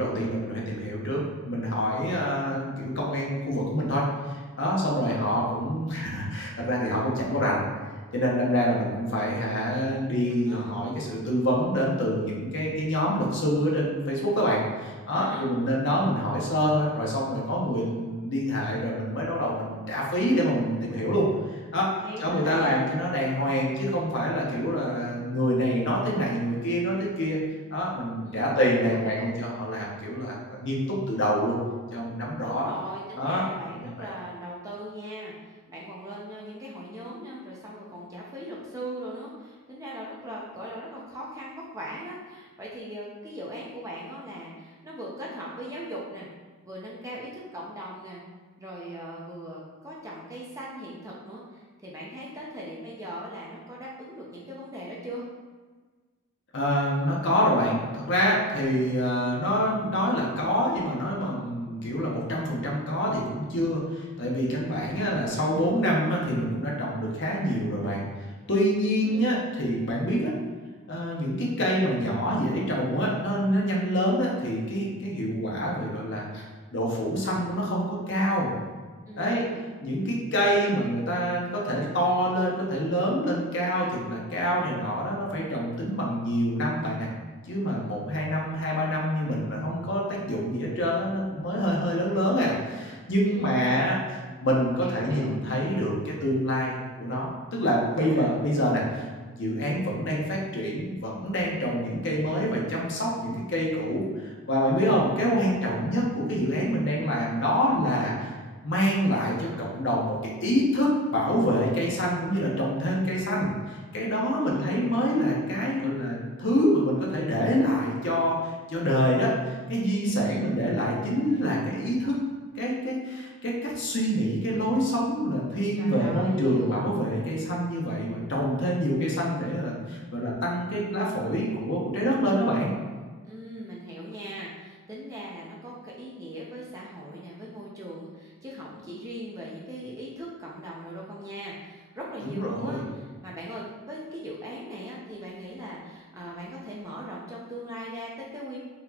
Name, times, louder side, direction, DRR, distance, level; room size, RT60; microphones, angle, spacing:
voice 1, 0.0-4.0 4.6-7.6 8.1-21.9 22.2-27.4 27.7-31.6 31.9-32.7 33.2-33.4 33.8-34.1 56.5-68.1 68.5-70.3 70.9-76.4 76.7-78.5 79.2-79.4 79.8-87.1 87.5-108.3 108.6-122.1 122.5-132.7 142.2-142.8, equal, 55° left, -3 dB, 0.8 m, -26 dB
voice 2, 4.8-5.4 10.4-10.9 15.1-15.5 22.0-22.8 28.2-29.3 32.4-46.3 46.6-48.2 48.6-55.2 69.0-69.3 79.1-79.6 93.2-93.8 94.8-95.4 98.0-98.3 114.4-114.8 120.1-120.5 125.8-126.8 133.2-148.6, equal, 15° right, -4 dB, 0.5 m, -39 dB
4.1 x 2.9 x 2.8 m, 1.4 s
head